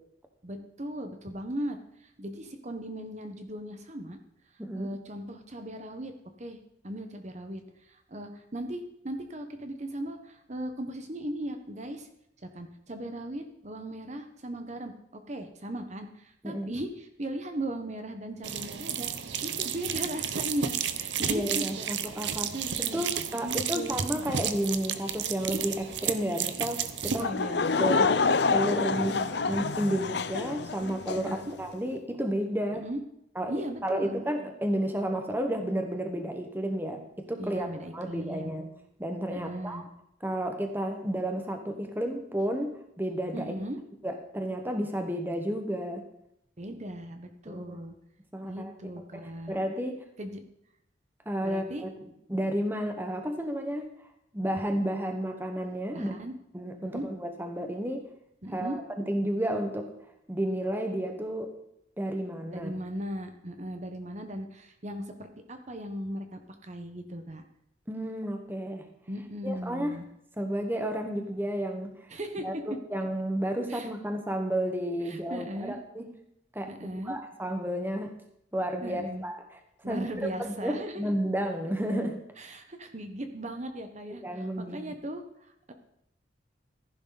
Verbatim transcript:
Betul, betul banget. Jadi si kondimennya judulnya sama. Eh, Mm-mm. contoh cabai rawit, oke, ambil cabai rawit. Eh, nanti nanti kalau kita bikin sambal, eh, komposisinya ini ya guys, misalkan cabai rawit, bawang merah, sama garam. Oke, sama kan? Tapi Mm-mm. pilihan bawang merah dan cabainya beda, itu beda rasanya. Iya, iya, Gitu. masuk akal. Itu Mm-mm. uh, itu sama kayak di kasus yang lebih ekstrim ya. Misal kita ngambil telur Indonesia sama telur Australia itu beda. Mm-mm. Kalau Iya, kalau betul. itu kan Indonesia sama Australia udah benar-benar beda iklim ya. Itu Iya, kelihatan beda banget iklim. bedanya. Dan ternyata Mm-mm. kalau kita dalam satu iklim pun beda daerah Mm-mm. juga ternyata bisa beda juga. Beda, betul. Soalnya Gitu, oke. Kak. Berarti Kej- uh, Berarti dari mana uh, apa sih namanya bahan-bahan makanannya bahan. dan untuk Mm-mm. membuat sambal ini uh, Mm-mm. penting juga untuk dinilai dia tuh dari mana. Dari mana, Heeh, dari mana dan yang seperti apa yang mereka pakai gitu, Kak. Hmm, oke. Ya soalnya Mm-mm. sebagai orang Jogja yang baru yang barusan makan sambal di Jawa Heeh, Barat nih kayak heeh, wah sambalnya luar heeh. biasa. Luar Seger biasa. pedes nendang Gigit banget ya, Kak ya. yang Makanya menggigit. tuh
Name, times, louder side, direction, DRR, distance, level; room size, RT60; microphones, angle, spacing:
voice 1, 0.4-4.2 4.7-6.1 6.4-6.6 6.8-12.1 12.5-19.1 19.4-21.9 22.2-23.0 23.4-24.0 27.1-27.6 28.9-29.3 31.2-31.6 32.7-33.0 33.5-34.2 37.4-38.5 39.3-39.8 43.3-43.8 46.6-47.9 48.4-49.6 50.2-50.4 51.4-51.8 55.9-56.3 56.8-57.1 58.4-58.8 62.5-67.4 69.1-70.1 72.1-72.6 73.7-73.9 75.0-75.8 76.7-77.1 78.8-79.2 79.8-81.1 82.4-85.7, right 1 dB, 40° right, 6 dB, 1.3 m, -38 dB
voice 2, 4.6-4.9 16.4-16.7 21.2-27.3 27.7-28.1 28.5-29.1 29.5-32.9 33.3-33.5 33.8-38.7 39.0-39.8 40.2-43.5 44.0-46.0 47.5-47.8 48.3-50.0 51.2-53.9 54.3-56.1 56.5-58.0 58.5-59.9 60.3-61.5 62.0-62.8 67.9-68.9 69.4-70.0 70.4-71.9 72.4-76.1 76.5-76.7 77.0-78.1 78.5-79.6 79.9-82.2 84.2-84.8, equal, 10° right, 5 dB, 1.4 m, -32 dB
sound 1, 18.4-27.2, right 8 dB, 75° right, 0.8 m, -32 dB
Laughter / Crowd, 27.2-31.4, left 4 dB, 65° left, 0.7 m, -27 dB
14.5 x 11.0 x 4.1 m, 0.77 s
head